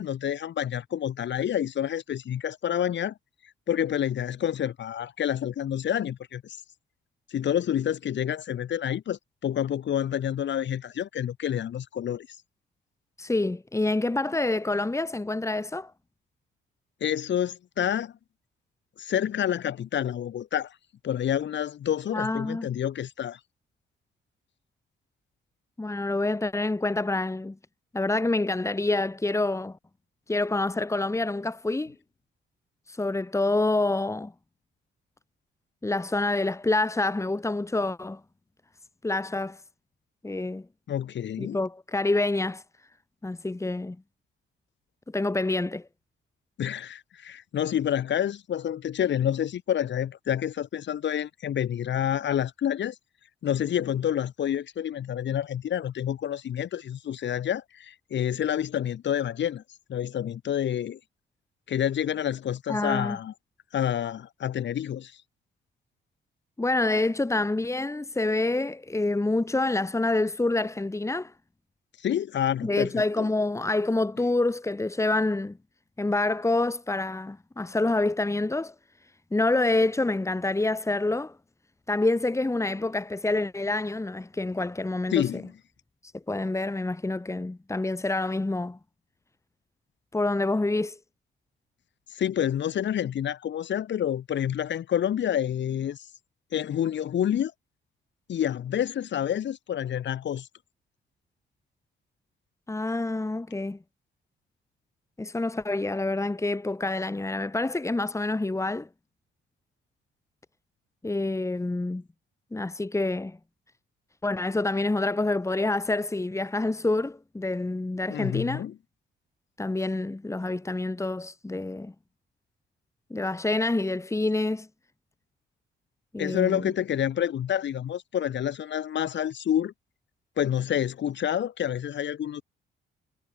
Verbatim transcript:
no te dejan bañar como tal ahí, hay zonas específicas para bañar, porque pues la idea es conservar que las algas no se dañen, porque pues si todos los turistas que llegan se meten ahí, pues poco a poco van dañando la vegetación, que es lo que le dan los colores. Sí, ¿y en qué parte de Colombia se encuentra eso? Eso está cerca a la capital, a Bogotá, por allá unas dos horas, tengo Ah, entendido que está. bueno, lo voy a tener en cuenta para el- La verdad que me encantaría, quiero, quiero conocer Colombia, nunca fui, sobre todo la zona de las playas, me gusta mucho las playas eh, Ok. tipo caribeñas, así que lo tengo pendiente. No, sí, para acá es bastante chévere. No sé si por allá, de- ya que estás pensando en, en venir a, a las playas, no sé si de pronto lo has podido experimentar allá en Argentina, no tengo conocimiento si eso sucede allá, es el avistamiento de ballenas, el avistamiento de que ellas llegan a las costas a, Ah, a, a tener hijos. bueno, de hecho también se ve eh, mucho en la zona del sur de Argentina. ¿Sí? Ah, no, De hecho hay perfecto. como, hay como tours que te llevan en barcos para hacer los avistamientos. No lo he hecho, me encantaría hacerlo. También sé que es una época especial en el año, no es que en cualquier momento Sí, se, se pueden ver. Me imagino que también será lo mismo por donde vos vivís. sí, pues no sé en Argentina cómo sea, pero por ejemplo acá en Colombia es en junio, julio y a veces, a veces por allá en agosto. Ah, ok. Eso no sabía, la verdad, en qué época del año era. Me parece que es más o menos igual. Em, Así que, bueno, eso también es otra cosa que podrías hacer si viajas al sur del- de Argentina. Ujú. También los avistamientos de, de ballenas y delfines. Eso era lo que Eh, te quería preguntar, digamos, por allá en las zonas más al sur, pues no sé, he escuchado que a veces hay algunos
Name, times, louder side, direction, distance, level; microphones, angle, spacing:
voice 1, 0.0-3.1 3.7-6.6 7.3-12.3 17.0-18.1 19.0-20.8 21.0-23.4 40.9-41.6 46.6-53.0 53.4-59.6 59.9-61.0 61.7-63.3 63.7-65.1 72.0-73.3 85.1-85.5 92.1-96.1 96.5-97.5 98.3-100.5 118.1-118.8 126.2-129.7 130.4-132.4, left 10 dB, 65° left, 6.7 m, -28 dB
voice 2, 13.2-15.9 22.1-22.7 25.8-27.6 27.9-29.8 30.3-31.9 32.9-34.3 35.8-38.2 39.0-39.6 40.2-40.6 41.4-42.6 43.2-44.0 45.1-45.9 62.7-63.2 66.6-71.3 72.6-75.6 76.0-78.7 79.3-81.3 81.9-85.2 86.3-88.8 90.1-91.0 102.7-103.8 105.2-108.9 111.0-112.0 112.5-113.4 114.2-118.6 119.6-121.9 123.1-124.7 126.1-126.7, left 2 dB, 15° left, 3.0 m, -27 dB
cardioid pair, 90°, 20 cm